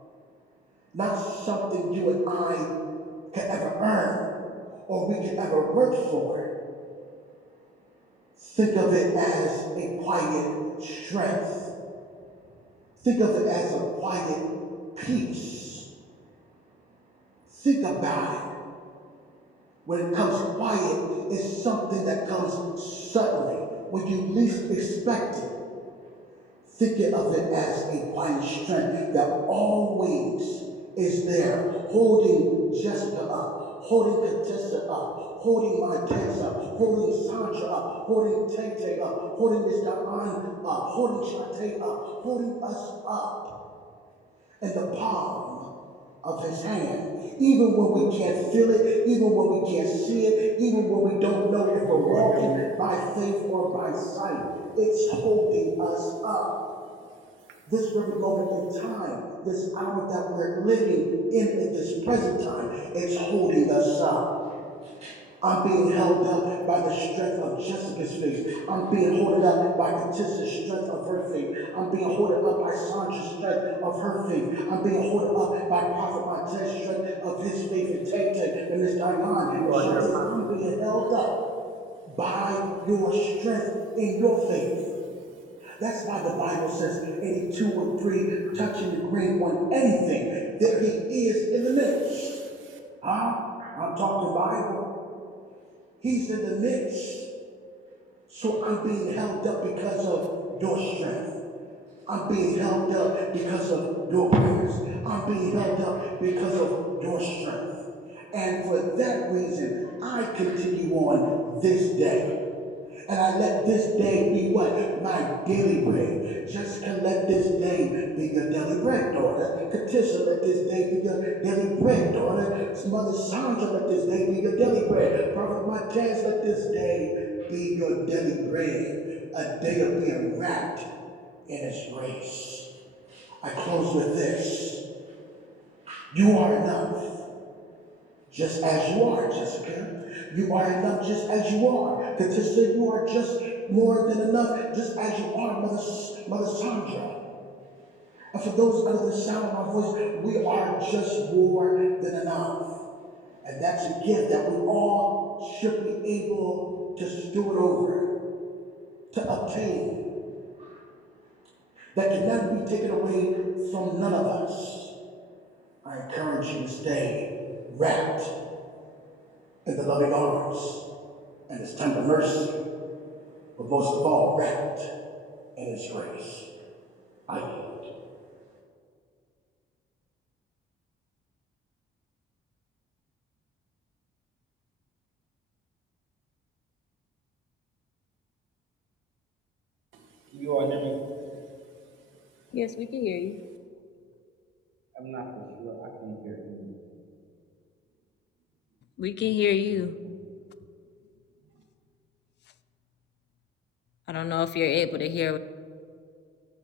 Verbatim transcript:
Not something you and I can ever earn or we can ever work for. Think of it as a quiet strength. Think of it as a quiet peace. Think about it. When it comes quiet, it's something that comes suddenly, when you least expect it. Think of it as a quiet strength that always is there, holding Jessica up, holding Contessa up, holding Montez up, holding Sandra up, holding Tay-Tay up, holding Miss Diane up, holding Shantae up, holding us up in the palm of his hand. Even when we can't feel it, even when we can't see it, even when we don't know if we're walking by faith or by sight, it's holding us up. This very moment in time, this hour that we're living in at this present time, it's holding us up. I'm being held up by the strength of Jessica's faith. I'm being held up by Contessa's strength of her faith. I'm being held up by Sandra's strength of her faith. I'm being held up by Prophet Montez's strength of his faith, and Tay-Tay and Miss Diane. I'm being held up by your strength in your faith. That's why the Bible says any two or three touching the green on anything, there he is in the midst. Huh? I'm talking Bible. He's in the midst. So I'm being held up because of your strength. I'm being held up because of your prayers. I'm being held up because of your strength. And for that reason, I continue on this day. And I let this day be what? My daily bread. Jessica, let this day be your daily bread, daughter. Contessa, let this day be your daily bread, daughter. Mother Sandra, let this day be your daily bread. Prophet Montez, let this day be your daily bread. A day of being wrapped in his grace. I close with this. You are enough. Just as you are, Jessica. You are enough just as you are. Contessa, you are just more than enough just as you are, Mother, Mother Sandra. And for those under the sound of my voice, we are just more than enough. And that's a gift that we all should be able to steward over, to obtain, that can never be taken away from none of us. I encourage you to stay wrapped in the loving arms and his tender mercy, but most of all, wrapped in his grace. I yield. You all hear me? Yes, we can hear you. I'm not for sure. I can't hear you. We can hear you. I don't know if you're able to hear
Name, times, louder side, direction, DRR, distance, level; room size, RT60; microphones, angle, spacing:
voice 1, 0.9-2.7 3.3-4.2 4.7-6.5 8.4-10.5 10.8-11.6 13.0-14.4 15.0-15.8 17.5-18.4 19.9-23.6 23.9-25.5 26.8-30.6 31.0-43.3 44.6-45.7 46.2-52.5 52.8-54.4 54.8-56.5 57.7-61.0 61.3-64.3 64.8-81.3 82.1-83.7 84.0-84.7 85.6-92.4 93.0-94.8 96.0-97.3 98.3-100.2 100.5-101.2 102.1-107.6 108.1-112.3 112.9-130.6 131.5-132.7 133.1-134.8 135.9-137.1 138.3-147.1 148.1-152.5 153.4-155.0 155.4-156.6 157.0-158.0 159.1-159.9 160.6-160.8 161.8-164.9 165.8-167.2 167.7-168.3 169.7-170.8 171.5-172.5 173.6-174.9 175.6-176.5 177.3-177.7, right 2 dB, 30° right, -3 dB, 2.3 m, -25 dB
voice 2, 51.8-52.6 79.4-80.5 85.3-85.4 92.3-92.8 189.9-190.0 190.3-191.0 194.9-197.0 199.6-199.7 200.0-200.1, right 4 dB, 75° right, 3 dB, 1.9 m, -30 dB
voice 3, 192.5-193.4 199.0-200.0 204.1-205.4, left 10 dB, 60° left, 16 dB, 0.6 m, -27 dB
15.5 x 8.1 x 4.8 m, 2.3 s
cardioid pair, 90°, 20 cm